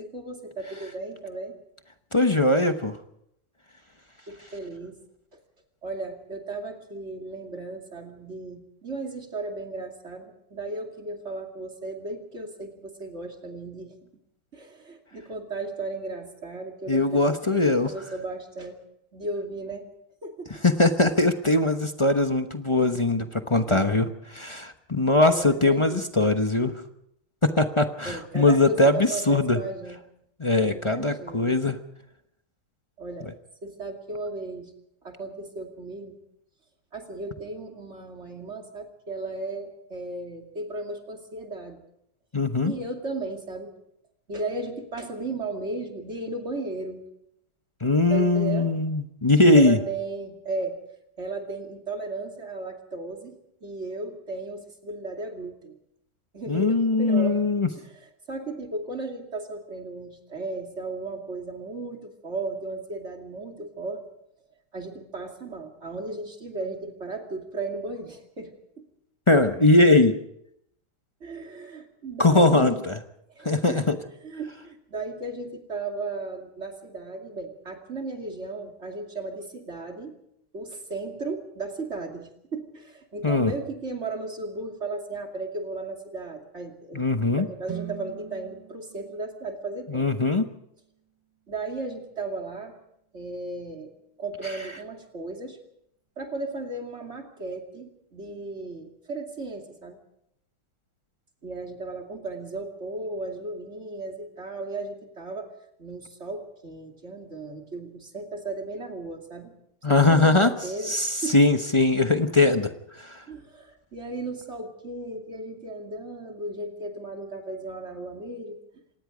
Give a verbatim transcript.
E com você, tá tudo bem também? Tô joia, pô. Fico feliz. Olha, eu tava aqui lembrando, sabe, de, de umas histórias bem engraçadas. Daí eu queria falar com você, bem porque eu sei que você gosta também de, de contar história engraçada, que eu Eu também gosto mesmo. eu sou bastante de ouvir, né? Eu tenho umas histórias muito boas ainda pra contar, viu? Nossa, eu tenho umas histórias, viu? É, cada Umas até coisa que acontece com absurdas. a gente, É, eu cada imagino. coisa. Olha, você sabe que uma vez aconteceu comigo. Assim, eu tenho uma, uma irmã, sabe, que ela é, é, tem problemas com ansiedade. E Uhum. eu também, sabe? E daí a gente passa bem mal mesmo de ir no banheiro, tá entendendo? Hum. E Que ela aí? tem, é, ela tem intolerância à lactose e eu tenho sensibilidade a glúten. E o pior. Hum. Só que, tipo, quando a gente tá sofrendo um estresse, alguma coisa muito forte, uma ansiedade muito forte, a gente passa mal. Aonde a gente estiver, a gente tem que parar tudo para ir no banheiro. E aí? Daí, Conta. daí que a gente tava na cidade, bem, aqui na minha região, a gente chama de cidade o centro da cidade. Então, meio que Hum. quem mora no subúrbio fala assim, ah, peraí que eu vou lá na cidade. Aí, no Uhum. caso, a gente tá falando que tá indo pro centro da cidade fazer compra. Uhum. Daí a gente tava lá, é, comprando umas coisas para poder fazer uma maquete de feira de ciência, sabe? E aí a gente tava lá comprando isopor, as luvinhas e tal, e a gente tava num sol quente, andando, que o, o centro da cidade é bem na rua, sabe? Não sei se você já Ah, teve. sim, sim, eu entendo. E aí no sol quente, a gente andando, a gente tinha tomado um cafezinho lá na rua mesmo.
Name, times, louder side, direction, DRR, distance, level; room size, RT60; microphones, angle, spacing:
voice 1, 0.0-1.6 4.3-5.0 5.3-5.4 5.8-14.0 14.5-18.8 19.1-19.9 20.2-20.5 23.7-23.9 25.3-26.1 28.0-30.0 30.7-31.6 33.0-33.3 33.6-34.7 35.0-36.2 36.9-41.8 42.6-43.7 44.3-47.0 48.1-48.7 49.5-50.8 51.2-55.8 56.3-57.9 58.3-64.0 64.7-68.8 71.2-72.9 73.3-73.8 74.2-80.2 80.5-87.0 87.4-90.1 91.5-92.7 93.1-93.9 94.2-95.6 96.2-100.0 101.4-105.5 105.8-109.6 109.9-111.0 111.2-111.4 113.3-118.6, right 2 dB, 35° right, 3 dB, 2.7 m, -35 dB
voice 2, 2.1-3.0 16.9-17.9 20.6-26.7 27.4-29.6 30.4-31.8 42.3-42.7 47.8-49.8 56.5-57.7 69.3-70.2 72.2-73.0 73.4-74.0 83.2-83.5 86.9-87.5 89.9-90.5 109.8-110.5 110.8-112.7 113.0-113.2, left 2 dB, 30° left, 7 dB, 0.5 m, -21 dB
sound 1, 87.7-91.7, right 12 dB, 75° right, 2.6 m, -43 dB
26.5 x 19.5 x 5.1 m, 0.77 s
omnidirectional pair, 2.3 m